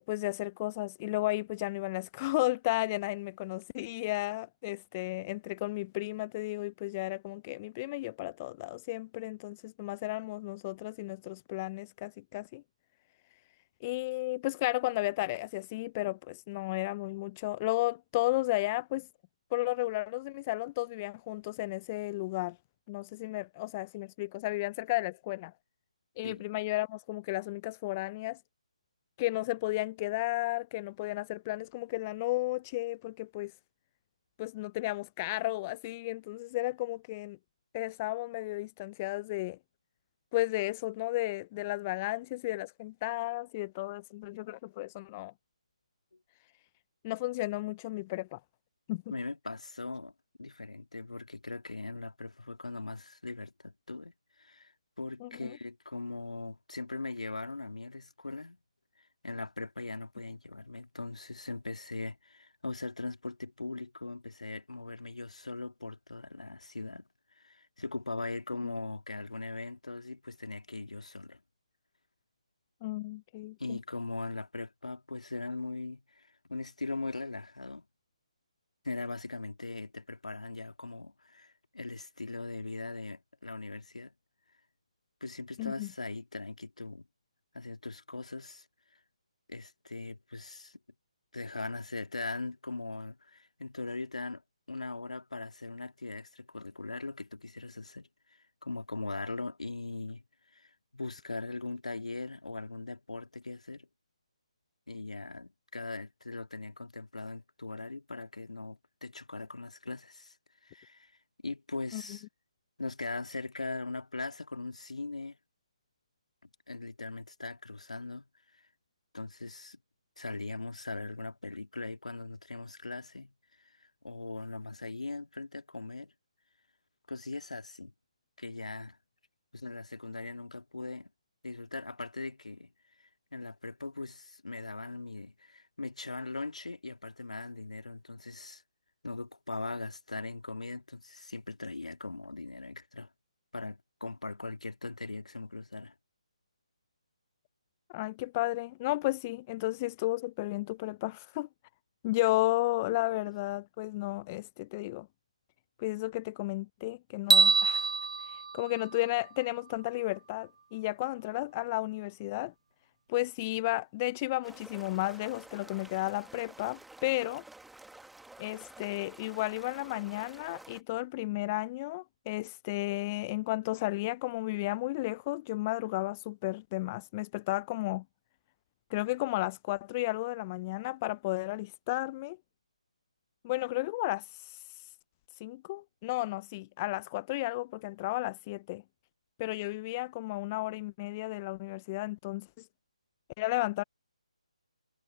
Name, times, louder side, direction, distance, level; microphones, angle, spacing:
voice 1, 0.0-12.6 13.8-19.1 19.5-22.6 22.9-25.5 26.2-28.4 29.2-33.5 34.4-37.4 37.7-39.6 40.3-45.3 47.0-48.4 48.9-49.1 55.2-55.5 72.8-73.8 85.6-85.9 111.9-112.0 147.9-151.5 152.0-155.1 155.8-157.9 158.3-162.5 163.1-167.4 168.4-178.0 178.9-182.4 183.4-184.8 185.4-188.8 189.4-192.5 193.4-193.8, left 18 dB, 20° left, 0.4 m, -33 dB
voice 2, 49.1-50.1 50.4-58.6 59.2-67.0 67.4-71.4 73.6-77.8 78.8-84.1 85.2-87.1 87.5-88.7 89.5-90.8 91.3-94.4 94.7-98.1 98.6-100.2 100.5-103.9 104.9-110.4 110.6-111.1 111.4-112.2 112.8-115.4 116.7-118.3 119.1-119.8 120.2-123.3 123.6-123.7 124.0-126.1 127.1-127.9 128.4-129.0 129.5-131.1 131.4-132.7 133.0-138.6 139.0-143.1 143.5-145.9, left 3 dB, 75° left, 2.0 m, -40 dB
sound 1, 157.3-159.6, right 4 dB, 65° right, 0.3 m, -26 dB
sound 2, 164.4-170.8, right 2 dB, ahead, 1.5 m, -52 dB
figure-of-eight pair, 150°, 4 cm